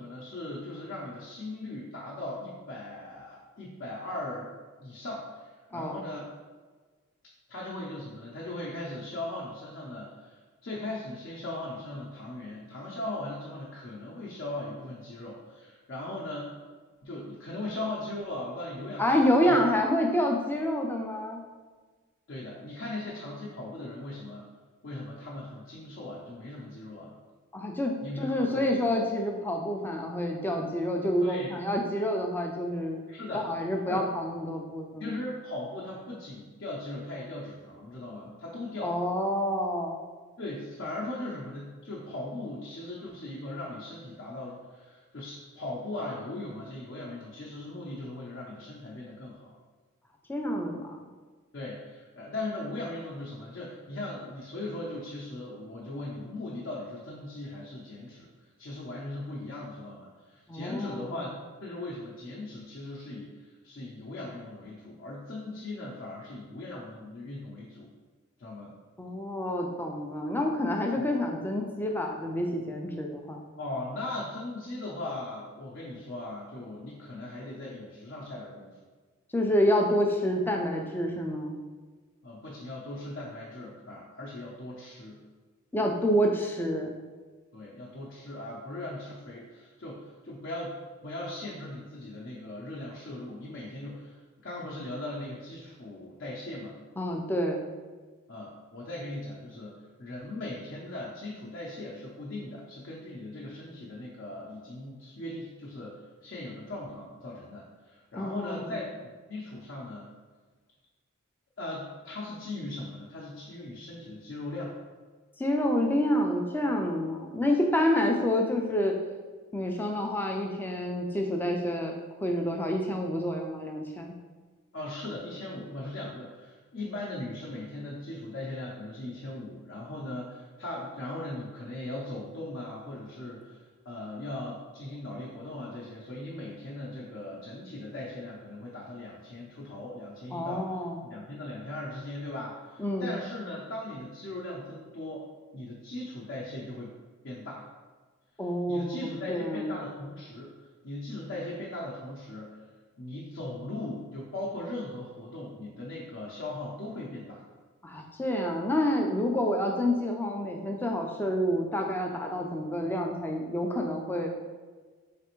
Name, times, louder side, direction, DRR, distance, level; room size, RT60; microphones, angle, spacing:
voice 1, 0.0-4.5 4.8-6.3 7.5-16.5 17.0-19.7 22.3-24.4 24.8-27.1 28.0-28.7 31.2-31.6 33.1-33.5 33.9-34.0 35.0-39.0 40.4-49.5 51.5-67.9 68.4-68.7 70.9-71.0 73.6-78.7 82.2-85.2 87.5-90.8 91.0-96.8 98.3-108.9 109.3-110.1 111.6-114.7 124.7-133.6 133.8-145.2 145.5-146.9 147.2-147.7 148.7-152.6 153.0-157.5, left 2 dB, 55° left, -5 dB, 0.6 m, -39 dB
voice 2, 19.0-21.4 27.5-33.0 33.3-35.1 38.8-40.0 50.3-50.9 60.5-61.2 69.0-73.4 79.3-81.6 85.7-86.9 97.0-97.6 108.1-108.7 115.4-119.0 119.5-121.9 122.2-124.1 140.3-141.0 142.8-143.1 148.4-149.7 157.8-164.3, left 1 dB, 10° left, 2 dB, 0.3 m, -28 dB
4.1 x 3.3 x 3.0 m, 1.4 s
head